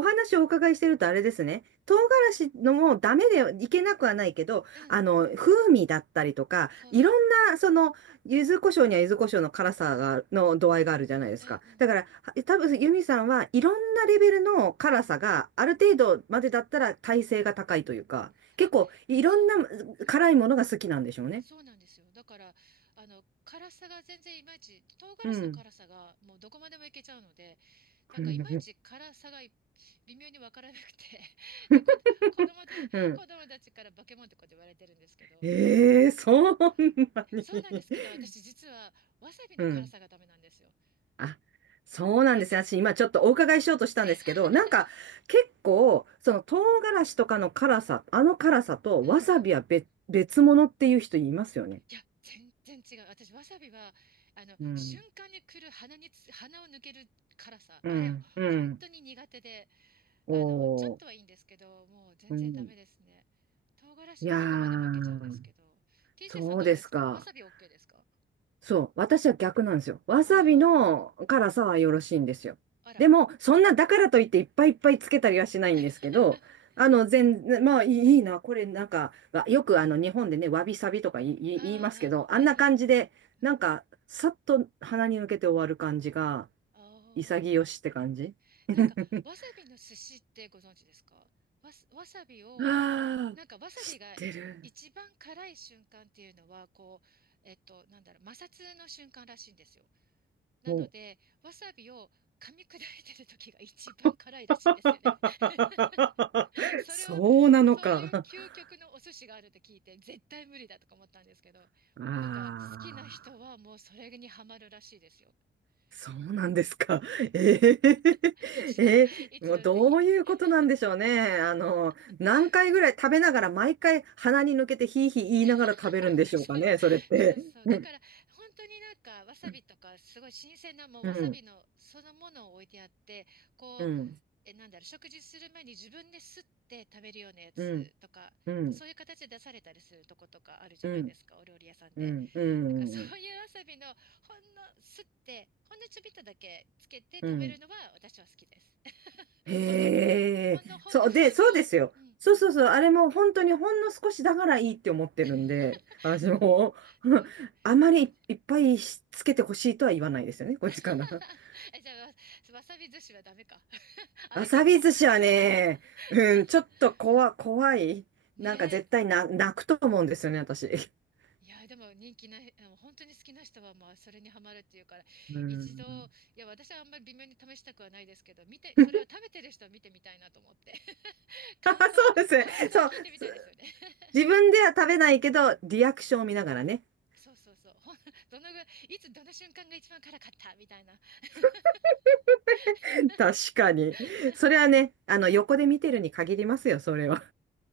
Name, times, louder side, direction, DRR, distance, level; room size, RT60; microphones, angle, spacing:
voice 1, 0.0-1.6 1.9-8.0 8.2-18.3 18.6-21.4 25.2-25.5 28.2-28.6 31.7-33.2 35.4-37.6 37.9-38.1 39.6-39.8 41.2-41.3 41.9-44.8 45.3-49.8 50.1-51.8 54.6-54.8 57.8-58.8 60.3-60.9 62.3-62.7 64.2-65.4 66.3-67.2 68.7-72.5 73.0-76.3 76.8-83.1 83.4-83.8 84.1-86.4 87.2-88.3 88.7-89.2 92.6-93.3 94.2-94.5 100.7-100.9 104.7-105.1 105.4-106.8 107.1-108.2 112.0-112.7 116.0-118.2 118.4-119.1 119.4-127.3 127.7-127.8 131.0-131.3 133.8-134.1 137.6-137.8 138.5-138.8 140.8-141.1 142.0-143.0 147.2-147.5 149.5-150.6 150.9-151.9 152.2-155.7 156.0-156.7 157.0-161.1 164.4-165.7 166.1-168.0 168.4-170.9 175.3-176.0 178.8-179.0 181.7-183.0 184.1-186.8 191.6-197.2, right 10 dB, 80° right, 0.9 m, -24 dB
voice 2, 4.7-5.0 6.8-7.2 11.4-11.9 18.4-18.9 19.2-19.5 20.0-20.2 21.4-35.8 36.0-36.1 37.3-40.9 42.4-42.6 44.0-44.9 47.8-47.9 49.0-49.5 51.9-57.1 57.4-63.2 63.8-68.0 70.2-70.9 72.8-73.0 75.7-76.4 76.8-76.9 81.5-82.7 83.4-83.6 86.7-87.7 88.4-91.3 91.6-92.7 93.3-99.9 100.6-106.0 106.5-115.3 118.5-120.0 120.3-120.7 122.3-122.6 125.4-134.2 134.4-136.4 136.7-146.6 146.9-150.3 150.5-151.6 152.0-152.4 155.2-156.3 156.8-157.3 158.0-158.1 160.7-167.0 168.4-168.8 171.4-184.2 187.1-191.6 192.5-193.2 193.9-194.4, right 5 dB, 50° right, 7.1 m, -51 dB
open air
cardioid pair, 95°, 19 cm